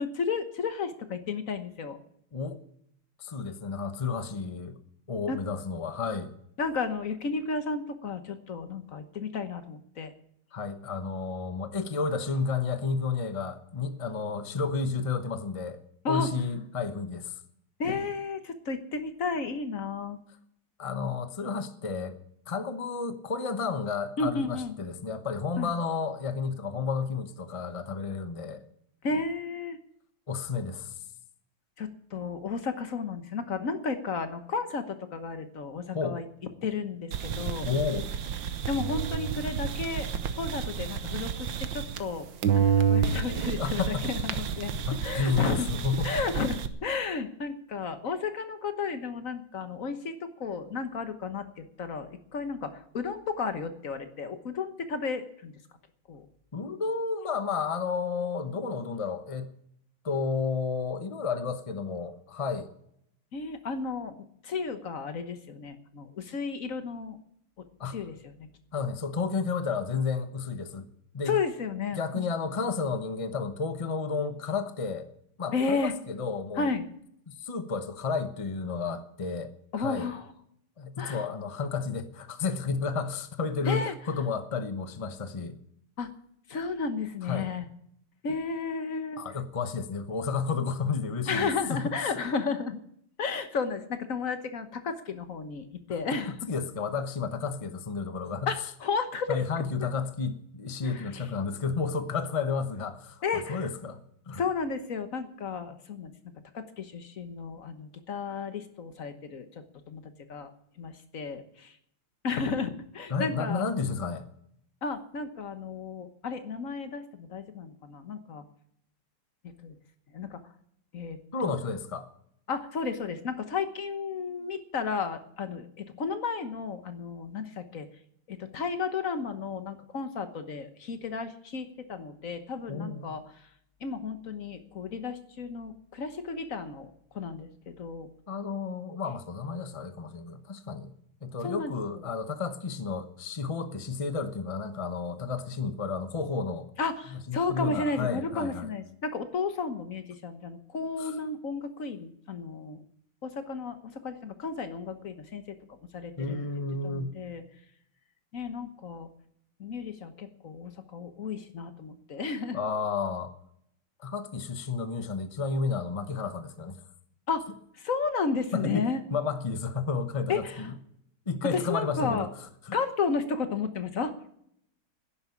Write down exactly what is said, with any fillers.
鶴、鶴橋とか行ってみたいんですよ。お、鶴ですね。だから鶴橋を目な、指すのは、はい。なんかあの、焼肉屋さんとかちょっとなんか行ってみたいなと思って。はい。あのーもう駅降りた瞬間に焼肉の匂いが、に、あのー四六時中漂ってますんで、美味しあ、い、はい、雰囲気です。えー、ちょっと行ってみたい。いいな。あのー鶴橋って、韓国コリアンタウンがうんうありまんうん。してですね、やっぱり本場はい。の焼肉とか本場のキムチとかが食べれるんで、えー、おすすめです。ちょっと大阪そうなんですよ。なんか何回かあのコンサートとかがあると大阪はほ行ってるんですけう。ど、おー。でも本当にそれだけコンサートでなんか付属してちょっとなんかたこ焼き食べたりするだけなので、あ、地味です。なんか大阪の方にでもなんかあの美味しいとこなんかあるかなって言ったら一回なんかうどんとかあるよって言われて、おうどんって食べるんですか結構。うどん、まあまあ、あのーどこのうどんだろう。えっと、いろいろありますけども、はい。えーあのつゆがあれですよね。あの薄い色のおつゆですあ、よねきっと。あのね、そう、東京に比べたら全然薄いです。で、そうですよね。逆にあの、関西の人間多分東京のうどん辛くて、まあ食べますけえど、ー、はもい。う、スープはちょっと辛いというのがあって、おはい。ーいつもあの、ハンカチで汗かきながら食べてることもあったりもしましたし、あ、そうなんですはい。ね。えあ、よー、く詳しいですね。よく大阪のことご存知で嬉しいです。そうなんです。なんか友達が高槻の方にいて、高槻ですか？私、今、高槻です住んでるところが。本当はい、阪急ですか？高槻市駅の近くなんですけども、そこから繋いでますが。あ、そうですか。そうなんですよ。なんか、そうなんです。なんか高槻出身の、あのギタリストをされてるちょっと友達がいまして、な、なんな、なんていうんか、ですかね。あ、なんかあの、あれ、名前出しても大丈夫なのかななんか、えっとですね、なんか、えっプロの人でと、すか？あ、そうです、そうです。なんか最近見たら、あの、えっと、この前の、あの、何でしたっけ、えっと、大河ドラマのなんかコンサートで弾いてだ、弾いてたので、多分なんおか、今本当にこう売り出し中のクラシックギターの子なんですけど、あの、まあまあ、その名前出したらあれかもしれんけど、確かに、えっと、そうなんです。よく、あの、高槻市の市法って市政であるというか、なんかあの、高槻市に加わるあの、広報のあ、話にそうかするような、もしれないです。はい、あるかはい、はい。もしれないです。なんかお父さんもミュージシャンで、あの、江南音楽院、あの、大阪の、大阪でなんか関西の音楽院の先生とかもされうーてるって言ってたのん。で、ね、なんか、ミュージシャン結構大阪多いしなと思って。ああ、高槻出身のミュージシャンで一番有名なあの、牧原さんですけどね。あ、そうなんですはい。まね。あ、マッキーです。あの、彼高槻。一回捕まり私なんましたけど。か関東の人かと思ってました。あ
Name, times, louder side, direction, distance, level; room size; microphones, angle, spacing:
voice 1, 0.0-2.0 5.3-5.4 6.6-10.1 16.0-16.3 16.5-16.6 17.8-20.2 24.2-24.7 25.6-25.7 29.0-29.8 31.8-36.3 36.6-37.7 38.7-40.1 40.4-42.3 42.5-42.6 42.9-44.7 45.0-45.7 46.0-50.1 50.4-55.5 56.1-56.2 63.3-67.2 67.9-68.3 71.3-72.3 75.5-75.9 76.6-76.9 79.7-80.2 81.0-81.3 83.7-83.9 86.0-86.1 86.5-87.7 88.2-89.2 91.3-92.8 93.2-96.3 98.5-99.4 100.8-101.3 103.2-103.7 104.4-106.1 106.5-109.5 109.9-110.0 110.3-110.5 110.8-111.7 112.2-113.7 114.8-118.4 119.6-119.8 120.1-120.4 120.9-121.6 122.5-127.9 128.3-133.2 133.8-136.9 137.1-138.1 141.4-142.0 146.8-152.8 153.2-156.4 156.8-157.4 158.3-159.1 159.6-162.6 167.3-167.5 167.8-169.0 170.3-170.7 171.4-172.3 172.7-174.3, left 5 dB, 45° left, 1.3 m, -33 dB
voice 2, 3.2-4.8 5.1-6.3 10.5-15.8 16.1-17.3 20.8-22.2 22.5-28.6 30.3-30.9 35.9-36.2 37.6-38.1 43.6-44.0 44.9-46.1 56.5-59.5 60.0-62.7 67.8-68.0 68.7-70.9 71.1-71.4 71.9-75.1 75.4-76.7 77.3-80.1 80.8-85.6 87.2-87.5 89.2-92.1 95.9-96.0 96.5-98.5 99.3-103.2 103.5-104.0 104.3-104.4 113.1-114.2 121.3-122.1 132.7-133.1 138.3-140.9 141.2-146.7 147.1-148.7 151.0-151.2 156.2-157.1 162.5-163.3 164.0-166.8 168.5-170.7 171.3-172.3 172.7-172.8, left 5 dB, 60° left, 0.3 m, -31 dB
sound 1, 37.1-42.2 42.4-46.7, right 8 dB, 65° right, 1.5 m, -30 dB
11.0 x 10.5 x 8.4 m
omnidirectional pair, 2.4 m